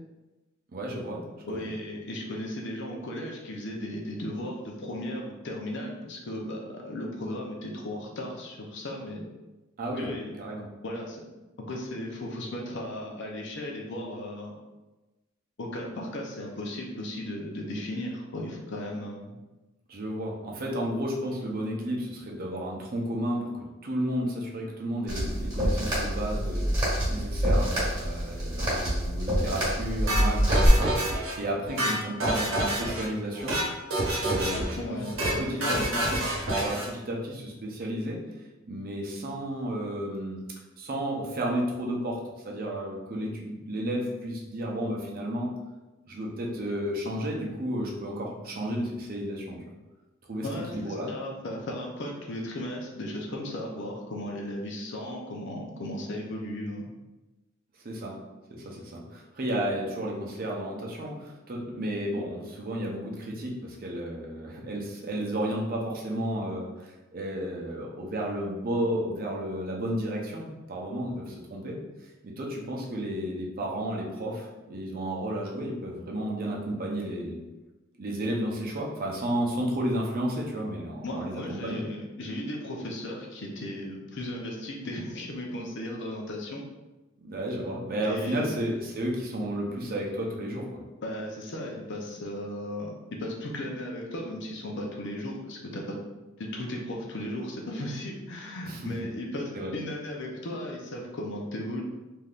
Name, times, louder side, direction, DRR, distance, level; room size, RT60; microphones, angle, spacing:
voice 1, 0.7-1.2 1.5-1.7 9.8-10.1 10.4-10.6 19.9-31.1 31.4-33.6 34.2-35.0 35.4-38.2 38.7-40.4 40.8-45.5 46.0-49.6 50.3-51.1 57.8-58.1 58.5-71.7 72.2-77.4 78.0-81.8 87.2-90.8 98.6-98.9 99.5-99.7, right 1 dB, 45° right, -2 dB, 0.6 m, -32 dB
voice 2, 1.5-9.3 10.0-10.4 10.8-11.3 11.7-14.6 15.6-19.4 34.8-35.9 50.4-56.9 81.0-86.6 88.0-88.6 91.0-96.0 96.4-101.8, left 1 dB, 60° left, 0 dB, 0.6 m, -36 dB
sound 1, 25.1-30.7, equal, 20° right, 1.5 m, -26 dB
sound 2, 30.1-31.3 31.6-33.0 33.3-33.7 33.9-34.7 35.0-35.3 35.6-36.9, right 1 dB, 80° right, 0.9 m, -27 dB
3.4 x 2.7 x 2.4 m, 1.1 s
head